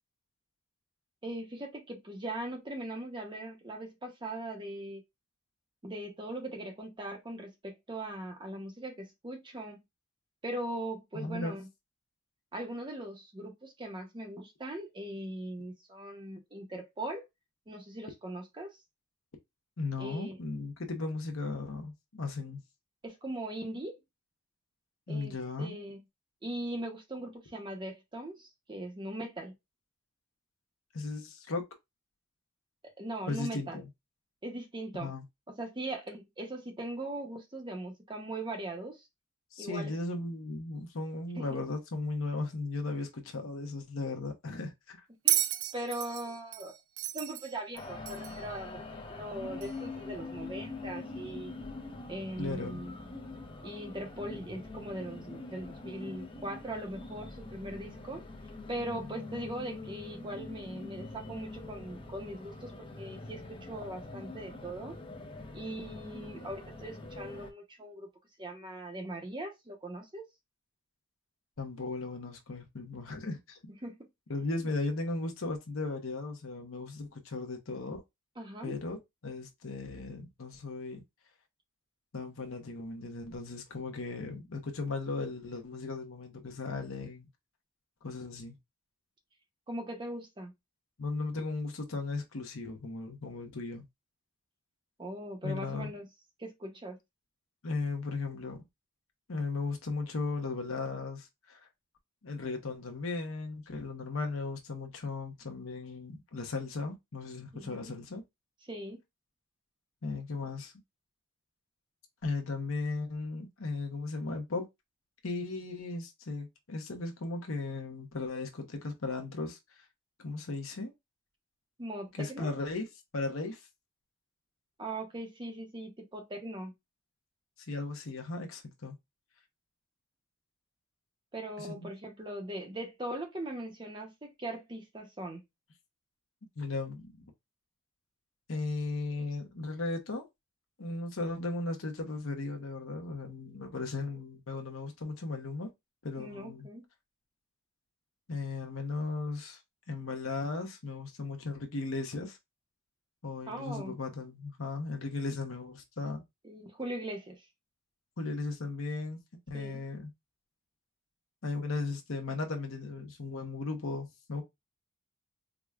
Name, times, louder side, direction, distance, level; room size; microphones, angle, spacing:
voice 1, 1.2-5.0 5.8-9.8 10.4-11.7 12.5-17.2 17.7-18.7 20.0-20.4 23.0-23.9 25.1-26.0 26.4-29.5 32.8-33.8 34.4-35.1 35.6-39.0 39.6-39.9 41.4-41.6 45.2-46.7 47.1-51.5 52.1-52.9 53.6-58.2 58.7-65.0 65.5-68.1 68.4-70.2 73.8-74.0 78.4-78.7 89.7-90.5 95.0-96.1 96.4-97.0 107.5-107.9 108.7-109.0 121.8-122.5 124.8-126.7 131.3-135.4 146.2-146.8 153.5-153.9 156.4-157.4 159.5-159.8, right 1 dB, 20° right, 0.7 m, -40 dB
voice 2, 11.1-11.5 19.8-22.6 25.1-25.8 30.9-31.6 33.2-33.9 35.0-35.2 39.5-45.0 52.4-52.8 71.6-73.6 74.3-78.0 78.6-81.0 82.1-87.3 88.0-88.6 91.0-93.8 95.4-95.9 97.6-98.6 99.3-101.7 102.2-108.2 110.0-110.7 112.2-114.7 115.2-119.9 120.2-120.9 122.1-122.9 123.1-123.7 127.7-128.9 131.6-131.9 136.6-137.3 138.5-140.3 140.8-145.7 146.0-146.7 148.3-149.6 149.9-152.4 153.2-156.2 158.2-159.2 159.5-160.1 161.4-164.4, left 3 dB, 65° left, 0.8 m, -36 dB
Bell, 45.3-48.5 49.6-49.7, right 14 dB, 80° right, 0.3 m, -32 dB
sound 1, 47.7-67.5, left 3 dB, 25° left, 0.6 m, -44 dB
4.8 x 2.2 x 2.3 m
head